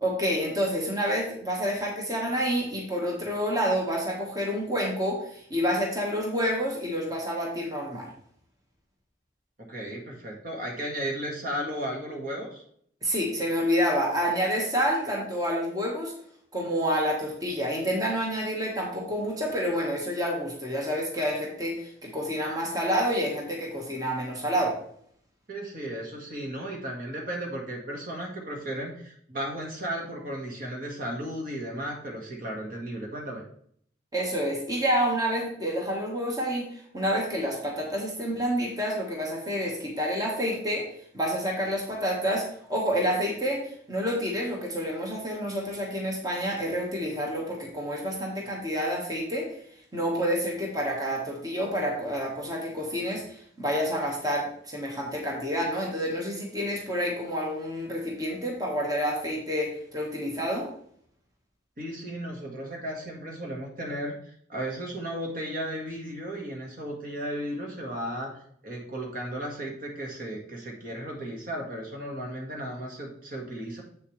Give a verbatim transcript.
Ok, entonces una vez vas a dejar que se hagan ahí y por otro lado vas a coger un cuenco y vas a echar los huevos y los vas a batir normal. Ok, perfecto. ¿Hay que añadirle sal o algo a los huevos? Sí, se me olvidaba. Añades sal tanto a los huevos como a la tortilla. Intenta no añadirle tampoco mucha, pero bueno, eso ya al gusto. Ya sabes que hay gente que cocina más salado y hay gente que cocina menos salado. Sí, sí, eso sí, ¿no? Y también depende porque hay personas que prefieren bajo en sal por condiciones de salud y demás, pero sí, claro, entendible. Cuéntame. Eso es. Y ya una vez de dejar los huevos ahí, una vez que las patatas estén blanditas, lo que vas a hacer es quitar el aceite, vas a sacar las patatas. Ojo, el aceite no lo tires, lo que solemos hacer nosotros aquí en España es reutilizarlo porque como es bastante cantidad de aceite, no puede ser que para cada tortilla o para cada cosa que cocines vayas a gastar semejante cantidad, ¿no? Entonces no sé si tienes por ahí como algún recipiente para guardar el aceite reutilizado. Sí, sí, nosotros acá siempre solemos tener a veces una botella de vidrio y en esa botella de vidrio se va eh, colocando el aceite que se, que se quiere reutilizar, pero eso normalmente nada más se, se utiliza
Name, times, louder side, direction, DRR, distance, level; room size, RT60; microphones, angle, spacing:
voice 1, 0.0-8.1 13.0-16.1 16.5-24.7 34.1-40.8 41.1-42.4 42.7-43.6 43.9-49.5 49.9-60.7, equal, 20° right, -2 dB, 1.6 m, -28 dB
voice 2, 9.6-12.6 25.5-33.4 61.8-68.3 68.6-73.8, right 1 dB, 50° right, 0 dB, 1.8 m, -35 dB
8.1 x 6.7 x 3.3 m, 0.63 s
head